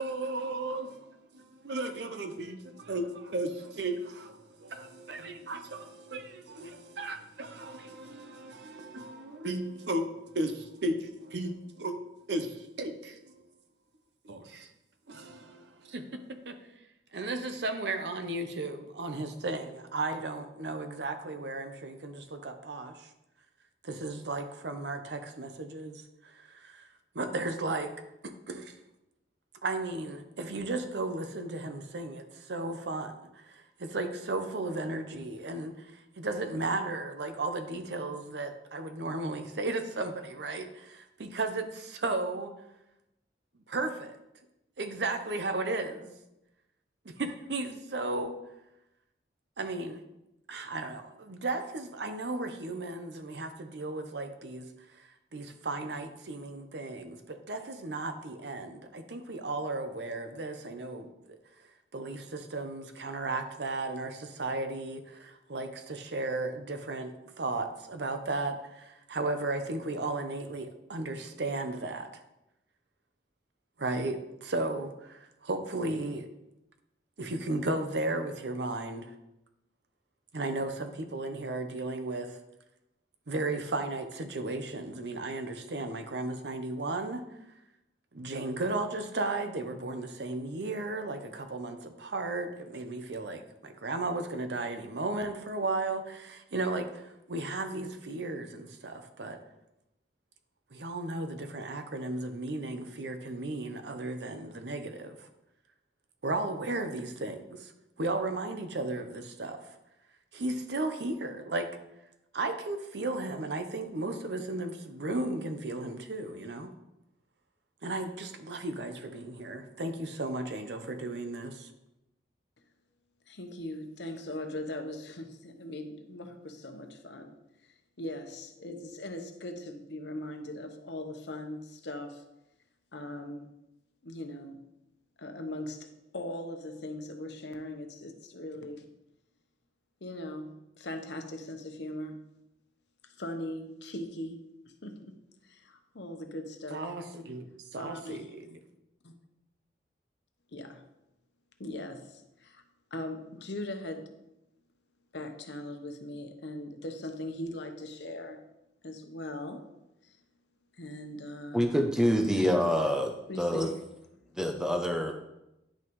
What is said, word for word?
We're gonna be escape. P O S H, P O S H. Posh. And this is somewhere on YouTube, on his thing. I don't know exactly where. I'm sure you can just look up Posh. This is like from our text messages. But there's like, I mean, if you just go listen to him sing, it's so fun. It's like so full of energy, and it doesn't matter like all the details that I would normally say to somebody, right? Because it's so perfect, exactly how it is. He's so, I mean, I don't know. Death is, I know we're humans and we have to deal with like these these finite seeming things, but death is not the end. I think we all are aware of this. I know belief systems counteract that, and our society likes to share different thoughts about that. However, I think we all innately understand that, right? So hopefully, if you can go there with your mind, and I know some people in here are dealing with very finite situations. I mean, I understand. My grandma's ninety-one. Jane Goodall just died. They were born the same year, like a couple months apart. It made me feel like my grandma was going to die any moment for a while. You know, like, we have these fears and stuff, but we all know the different acronyms of meaning fear can mean other than the negative. We're all aware of these things. We all remind each other of this stuff. He's still here. Like, I can feel him, and I think most of us in this room can feel him too, you know? And I just love you guys for being here. Thank you so much, Angel, for doing this. Thank you. Thanks, Audra. That was, I mean, Mark was so much fun. Yes, it's and it's good to be reminded of all the fun stuff, um, you know, uh, amongst all of the things that we're sharing. It's it's really, you know, fantastic sense of humor, funny, cheeky, all the good stuff. Saucy, saucy. Yeah, yes. Um, Judah had back channeled with me, and there's something he'd like to share as well. And uh, we could do the uh, the, the the other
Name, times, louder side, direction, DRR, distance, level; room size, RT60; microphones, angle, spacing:
voice 1, 0.0-13.4 14.2-14.7 15.1-16.2 16.5-16.6 17.1-23.1 23.8-26.8 27.1-27.9 28.2-28.8 29.6-42.5 43.7-44.2 44.8-46.2 47.0-48.4 49.6-50.0 50.5-61.4 61.9-72.2 73.8-76.3 77.2-79.1 80.3-82.4 83.3-87.2 88.1-99.4 100.7-105.3 106.2-107.7 108.0-109.8 110.3-111.7 112.3-116.7 117.8-121.7 146.7-148.6, right 2 dB, 75° right, 7 dB, 0.8 m, -35 dB
voice 2, 123.3-127.3 128.0-132.2 132.9-133.5 134.0-134.6 135.2-135.9 136.1-138.8 140.0-142.2 143.0-144.4 144.8-145.1 145.4-146.8 147.8-148.2 149.0-149.1 150.5-150.8 151.6-152.6 152.9-154.0 155.1-158.4 158.8-159.6 160.0-160.1 160.8-161.6 162.3-162.4 163.3-163.8, left 1 dB, 75° left, 6 dB, 0.9 m, -40 dB
voice 3, 161.5-163.1 163.4-163.7 164.4-165.1, equal, 5° right, 4 dB, 0.5 m, -26 dB
10.0 x 5.9 x 3.1 m, 0.89 s
head